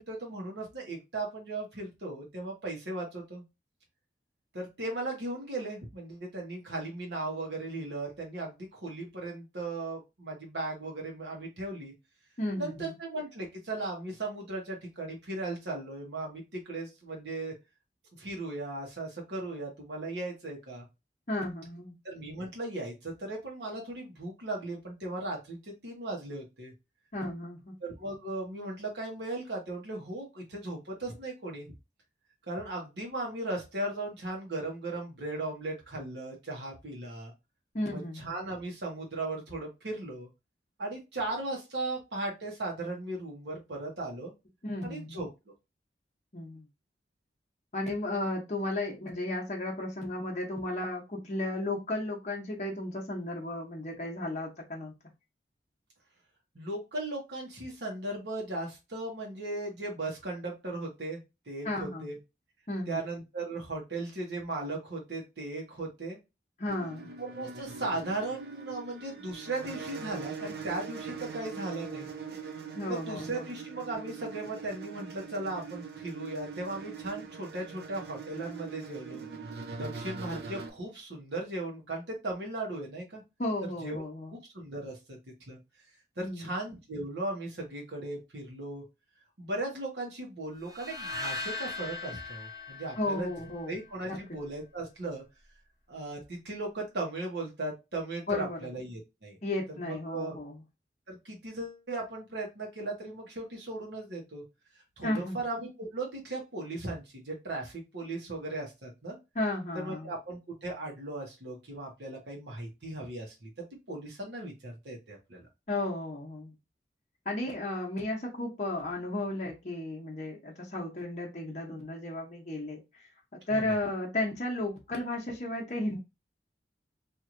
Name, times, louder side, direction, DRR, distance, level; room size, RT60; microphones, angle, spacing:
voice 1, 0.0-3.4 4.5-11.9 12.6-17.5 18.2-20.8 22.0-26.7 27.8-31.7 32.5-37.3 37.9-40.3 40.8-44.3 44.8-45.3 56.5-61.2 61.5-62.2 62.9-66.2 67.2-72.1 72.9-79.2 79.8-83.2 83.8-84.0 84.3-85.2 85.5-85.6 86.2-88.8 89.4-93.3 93.7-95.2 95.9-99.4 99.7-100.4 101.1-104.4 105.0-109.2 109.7-115.5 123.5-123.8, right 2 dB, 80° right, -1 dB, 1.1 m, -37 dB
voice 2, 12.4-12.9 21.3-21.9 27.1-27.7 37.7-38.2 44.6-45.2 46.3-46.7 47.7-54.9 61.6-62.1 62.7-63.0 66.6-67.1 72.8-73.4 83.4-84.3 86.2-86.5 93.0-93.8 94.1-94.2 98.3-98.6 99.4-100.6 105.0-105.4 109.3-110.1 115.7-116.5 117.3-123.1 123.5-126.0, left 1 dB, 40° left, -1 dB, 0.8 m, -34 dB
sound 1, 66.7-80.7, right 5 dB, 60° right, 0.5 m, -42 dB
sound 2, 90.7-93.9, left 3 dB, 20° right, 0.6 m, -39 dB
3.0 x 2.7 x 2.5 m, 0.24 s
head